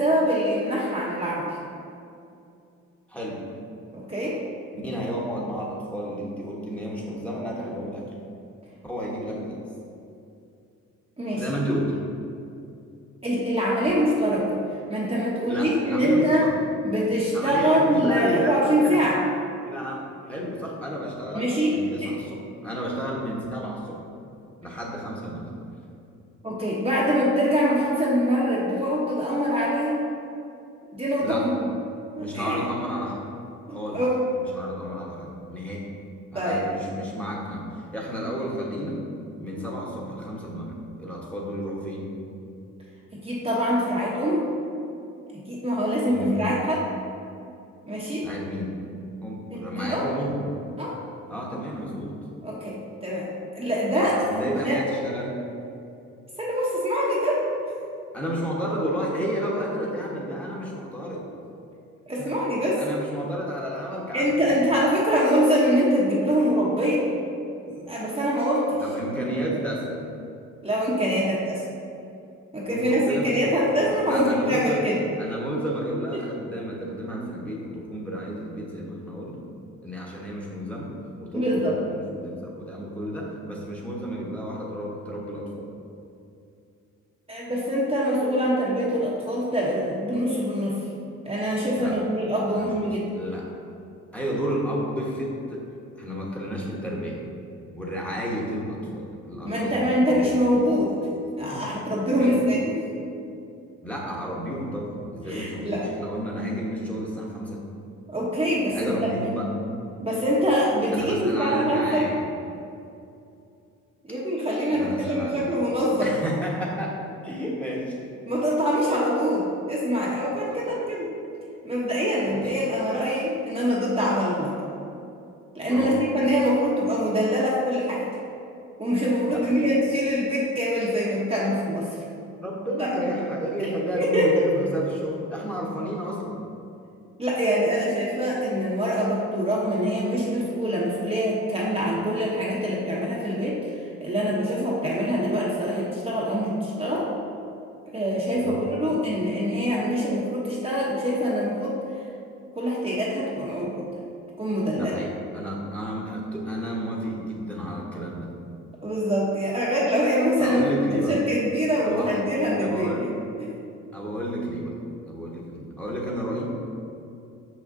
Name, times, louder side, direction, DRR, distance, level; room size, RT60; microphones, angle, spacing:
voice 1, 0.0-1.6 3.9-4.4 11.2-11.5 13.2-14.6 14.9-16.5 16.8-19.2 21.3-21.7 26.4-30.0 30.9-31.6 32.2-32.6 33.7-34.1 36.3-36.6 39.6-39.7 43.1-44.5 45.5-46.8 47.9-48.3 49.5-50.1 50.8-51.0 52.4-54.8 56.4-57.4 62.1-62.8 64.1-67.0 67.6-68.8 70.6-71.6 72.5-74.9 81.3-81.7 87.3-90.8 91.2-93.1 99.4-100.9 101.4-102.7 105.3-105.8 108.1-109.1 110.0-112.0 114.0-116.1 118.3-121.1 121.6-124.5 125.5-128.1 128.8-132.0 132.8-132.9 133.6-133.7 133.9-134.3 137.2-147.1 147.9-151.8 152.6-153.9 154.4-155.0 158.8-160.6 161.1-163.1 163.4-163.5, equal, 20° right, -6 dB, 0.9 m, -24 dB
voice 2, 3.1-3.5 4.7-8.1 8.8-9.7 11.3-12.0 15.5-16.6 17.3-19.0 19.6-24.0 24.6-25.5 31.2-31.7 32.2-33.3 33.7-34.1 34.4-35.9 36.3-39.1 39.4-42.2 46.1-46.6 48.2-48.9 49.2-50.5 51.3-52.3 53.9-55.5 58.1-61.3 62.8-64.4 66.3-66.4 68.7-70.0 72.7-74.9 75.2-79.4 79.8-85.7 91.8-92.0 92.5-92.7 93.1-93.6 94.1-95.7 96.0-97.2 97.7-101.1 101.4-101.6 102.2-102.5 103.8-107.6 108.7-109.6 110.9-112.2 114.7-115.5 116.0-118.1 120.5-120.8 122.3-122.5 125.7-126.1 129.2-129.7 132.4-136.4 148.3-148.6 154.7-158.3 160.4-161.2 161.8-162.3 162.6-163.2 163.9-164.8 165.0-166.6, equal, 5° left, -4 dB, 1.2 m, -31 dB
6.1 x 5.7 x 2.7 m, 2.6 s
cardioid pair, 90°, 30 cm